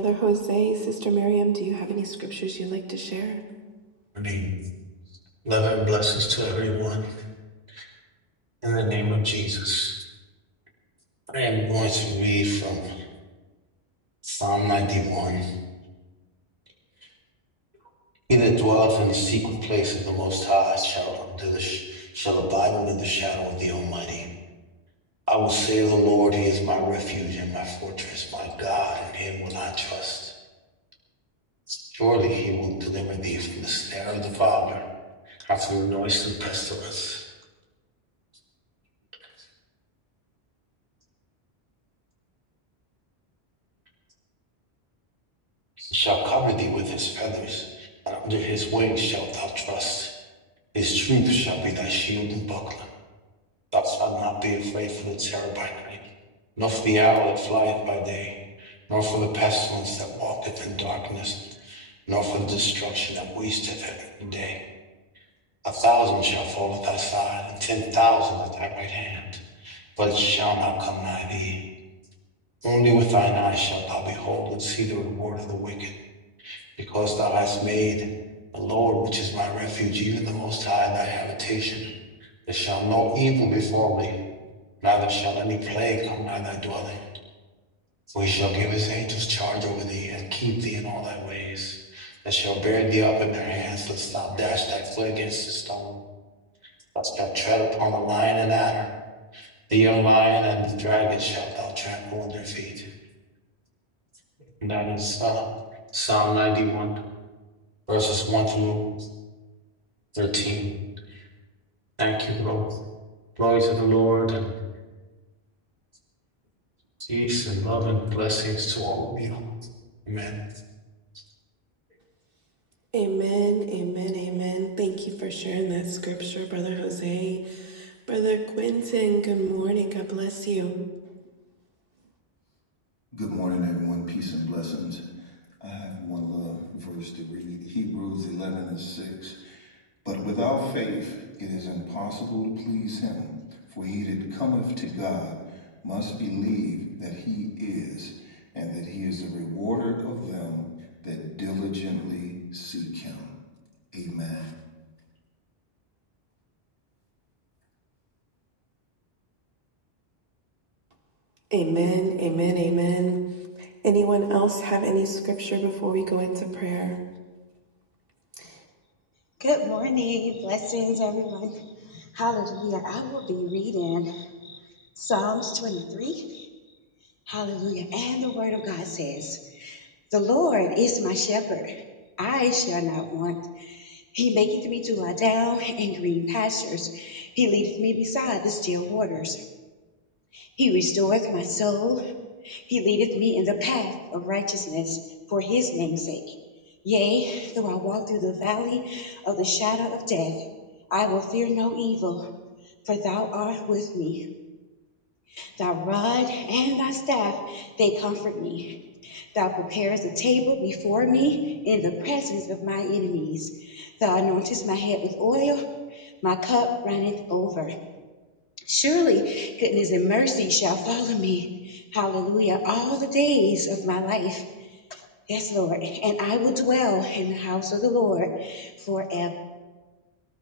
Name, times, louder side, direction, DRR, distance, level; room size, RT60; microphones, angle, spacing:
voice 1, 0.0-3.4 122.9-130.8 161.5-163.2 163.6-167.0 168.4-168.6, right 4 dB, 55° right, 2 dB, 1.7 m, -25 dB
voice 2, 4.1-4.5 5.4-7.3 7.7-7.9 8.6-9.9 11.3-13.1 14.2-15.6 18.3-24.3 25.3-30.3 31.7-34.9 35.3-37.3 45.8-50.1 50.7-52.9 53.7-56.0 56.6-64.6 65.6-71.6 72.6-75.9 76.4-78.1 78.5-84.2 84.8-87.1 88.1-96.0 97.1-98.9 99.3-102.9 104.6-105.5 105.9-106.9 107.9-109.1 110.1-110.7 111.1-111.2 112.0-112.8 113.4-114.5 117.1-119.4 120.1-120.4, equal, 40° right, -3 dB, 3.1 m, -25 dB
voice 3, 133.1-139.8 140.0-150.6 151.0-153.3 153.9-154.5, left 2 dB, 30° left, -4 dB, 6.0 m, -30 dB
voice 4, 169.4-171.5 171.9-174.6 175.0-176.5 177.3-179.9 180.1-181.8 182.2-189.4 190.3-192.1 192.4-195.0 195.3-196.2 196.9-200.3 200.9-202.3 202.9-204.2 205.3-208.8 209.0-215.7 215.9-217.8 218.7-224.4 224.9-225.0 225.3-229.3, left 3 dB, 75° left, 4 dB, 1.6 m, -25 dB
21.5 x 19.0 x 3.3 m, 1.3 s
omnidirectional pair, 1.1 m